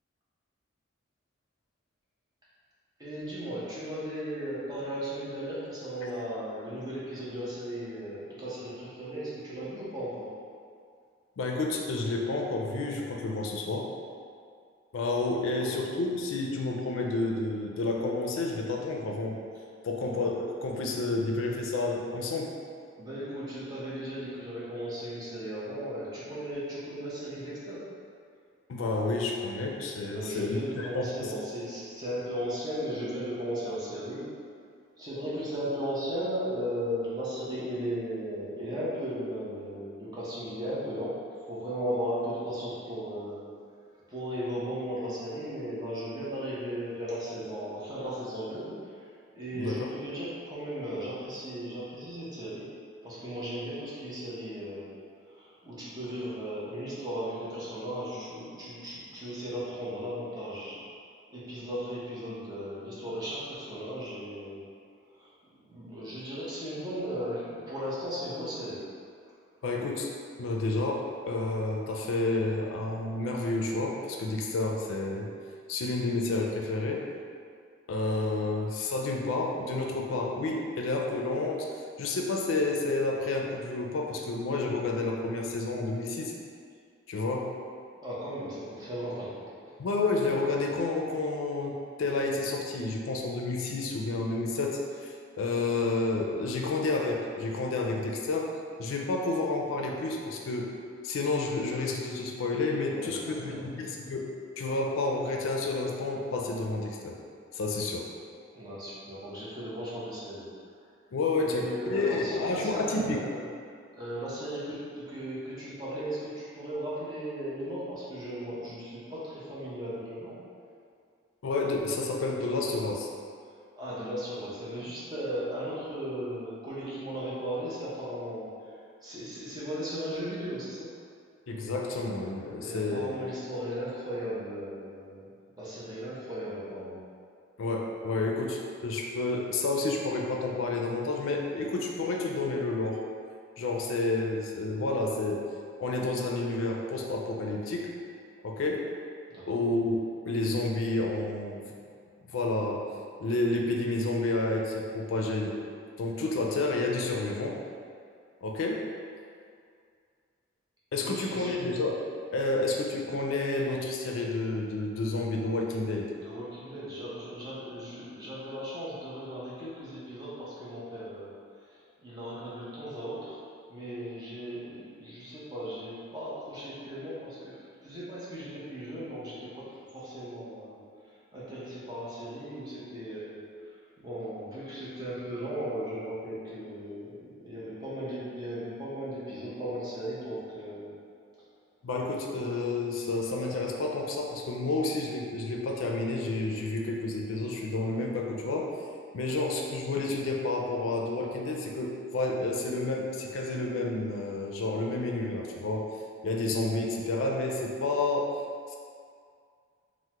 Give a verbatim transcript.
E, dis-moi, tu m'avais parlé la semaine dernière concernant la, le nouvel épisode de la série, euh, de ta série préférée. Est-ce que tu l'as vu ou pas encore? Bah écoute, je l'ai pas encore vu, je compte le voir ce soir. Bah, oh, et surtout, si tu me promets de, de, de la commencer, je vais t'attendre avant pour qu'on po- qu'on puisse euh, débriefer ça ensemble. Bah écoute, je t'avais déjà dit que j'avais commencé une série avant. Euh, tu connais, tu connais la série Dexter? Bah oui, je connais, c'est Bah, je c'est l'une viens de de mes commencer, bon, références. c'est, c'est un peu ancien, mais je viens de commencer la série. C'est vrai que c'est un peu ancien. Euh, la série, elle est, elle est un peu, le, le- le casting, il est un peu lent. Il faut vraiment avoir un peu de patience pour, euh, pour arriver au bon moment de la série. Mais là, je viens d'arriver vers la saison, la fin de la saison deux. Et je D'accord. peux te dire que quand même, euh, j'apprécie, j'apprécie cette série. Parce que moi, j'aime bien tout ce qui est série euh, où tu peux vivre euh, une histoire avec des personnages, où tu, tu, tu essaies d'apprendre davantage, épisode après épisode, euh, l'histoire de chaque personnage. Et euh, je dirais que c'est une bonne, euh, pour l'instant, c'est une bonne série. Bah écoute, bah déjà, euh, t'as fait un merveilleux choix parce que Dexter, c'est c'est l'une de mes séries préférées. Euh, ça d'une part. D'une autre part, oui, elle est un peu lente. Je sais pas si c'est c'est la première que tu veux ou pas, parce que moi j'ai regardé la première saison en deux mille six, tu vois. Ah, quand même, ça fait très longtemps. Ouais, ouais, je l'ai regardé quand, quand elle a été sortie, je pense en deux mille six ou bien en deux mille sept. Euh, j'ai grandi avec, j'ai grandi avec Dexter. Je vais pas pouvoir en parler plus parce que sinon je, je risque de te spoiler, mais tout ce que je vais te dire, c'est que tu vas pas regretter un seul instant passé devant Dexter. Ça, c'est sûr. Ah, super, donc j'ai fait le bon choix de série. Ouais, ouais, tu Et c'est un choix concernant atypique. euh, euh, la série que, que, que tu parlais, est-ce que tu pourrais me rappeler le nom? Parce que je ne suis pas très familier avec le nom. Ouais, de- ça s'appelle The Last of Us. Ah, de Last of Us. Il y avait juste euh, un autre euh, collègue qui m'en avait parlé, c'est apparemment... C'est c'est- c'est basé sur un jeu vidéo, c'est ça? Exactement. Et C'est apparemment l'histoire elle est incroyable. euh, La série elle est incroyable apparemment. Ouais, ouais, écoute, je peux, ça aussi, je pourrais pas t'en parler davantage, mais écoute, je pourrais te donner le lore. Genre, c'est, c'est- voilà, c'est, on est dans un univers post-apocalyptique, ok, D'accord. où les zombies ont, voilà, l'é- l'épidémie zombie a été propagée dans toute la Terre et il y a des survivants, ok? Est-ce que tu Ok, connais super. déjà, euh, est-ce que tu connais notre série de, de, de zombies de Walking Dead? The Walking Dead, j'a- j'a- j'avais je- j'avais la chance de regarder quelques épisodes parce que mon père, euh, il la regarde de temps à autre. Mais j'ai, je sais pas, j'ai pas accroché tellement parce que, je sais pas, est-ce que j'étais plus jeune donc j'étais pas tr- forcément euh, intéressé par la série ou c'était euh, bon, vu que c'était un peu lent, euh, je me rappelle que il y avait pas mal d'ép- il y avait pas mal d'épisodes, pas mal de séries, donc euh, Bah écoute, euh, ça, ça m'intéresse pas tant que ça parce que moi aussi je l'ai, je l'ai pas terminé, j'ai j'ai vu quelques épisodes, je suis dans le même cas que toi. Mais genre, ce que je voulais te dire par rapport à The Walking Dead, c'est que voilà, c'est le même, c'est quasi le même, euh, genre le même univers, tu vois. Il y a des zombies, et cetera. Mais c'est pas,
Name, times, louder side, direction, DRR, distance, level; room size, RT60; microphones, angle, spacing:
voice 1, 3.0-10.3 15.3-15.7 23.0-27.9 30.1-34.3 35.0-43.5 44.1-52.7 53.0-55.0 55.3-60.8 61.3-64.6 65.1-65.3 65.6-68.8 88.0-89.4 102.9-103.7 108.5-110.5 111.4-113.5 113.9-120.4 123.7-131.0 132.5-135.3 135.6-137.0 149.3-149.6 161.0-161.6 166.2-173.4 173.7-190.9, equal, 20° right, -9 dB, 0.6 m, -36 dB
voice 2, 11.4-13.9 14.9-19.4 19.8-22.5 28.7-31.3 49.5-49.9 69.6-70.1 70.4-75.3 75.7-77.1 77.9-81.7 82.0-86.3 87.1-87.5 89.8-98.5 98.8-100.7 101.0-107.1 107.5-108.1 111.1-113.2 121.4-123.1 131.5-133.1 137.6-143.0 143.6-145.4 145.8-147.9 148.4-148.9 149.5-151.6 152.2-152.8 153.2-155.5 156.0-157.6 158.4-158.9 160.9-162.0 162.3-166.1 191.8-198.7 199.1-205.9 206.2-208.3 208.7-208.8, left 2 dB, 85° left, 0 dB, 0.4 m, -30 dB
3.4 x 2.1 x 2.9 m, 2.2 s
head